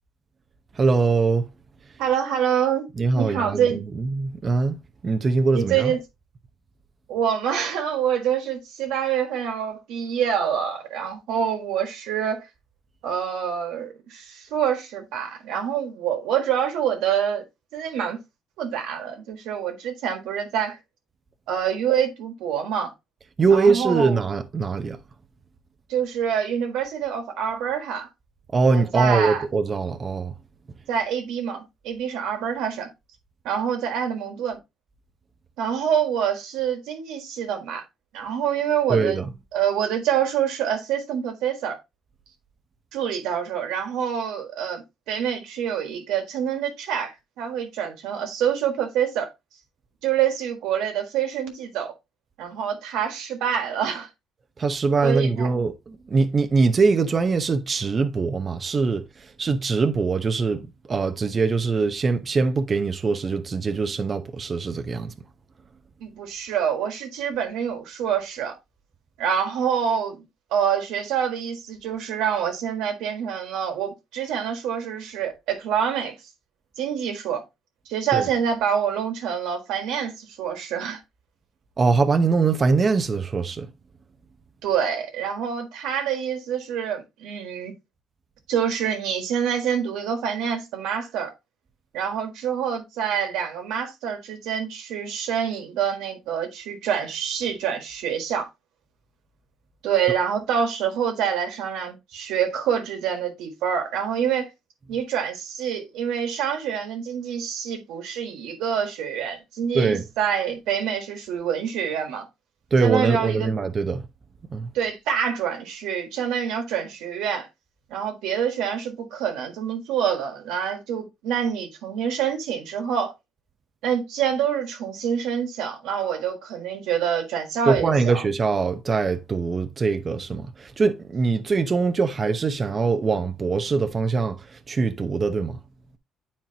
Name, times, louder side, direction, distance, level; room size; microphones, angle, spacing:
voice 1, 0.8-1.5 3.0-4.8 5.0-5.9 23.4-25.0 28.5-30.3 38.9-39.3 54.6-59.0 59.4-65.1 78.1-78.3 81.8-83.7 109.7-110.0 112.7-114.0 114.5-114.7 127.7-135.6, right 4 dB, 35° right, 0.8 m, -22 dB
voice 2, 2.0-3.8 5.5-6.0 7.1-12.4 13.0-17.4 17.7-18.2 18.6-20.8 21.5-22.9 23.5-24.2 25.9-28.1 28.7-29.4 30.9-32.9 33.4-34.6 35.6-37.8 38.1-39.2 39.5-41.8 42.9-49.3 50.0-51.9 52.4-54.1 55.0-55.5 66.0-68.6 69.2-70.2 70.5-76.1 76.8-77.4 77.9-81.0 84.6-87.7 88.5-91.3 91.9-98.5 99.8-104.5 104.9-112.2 112.8-113.5 114.7-117.5 117.9-123.1 123.8-128.2, right 8 dB, 85° right, 1.6 m, -26 dB
9.0 x 4.4 x 2.8 m
cardioid pair, 105°, 0 cm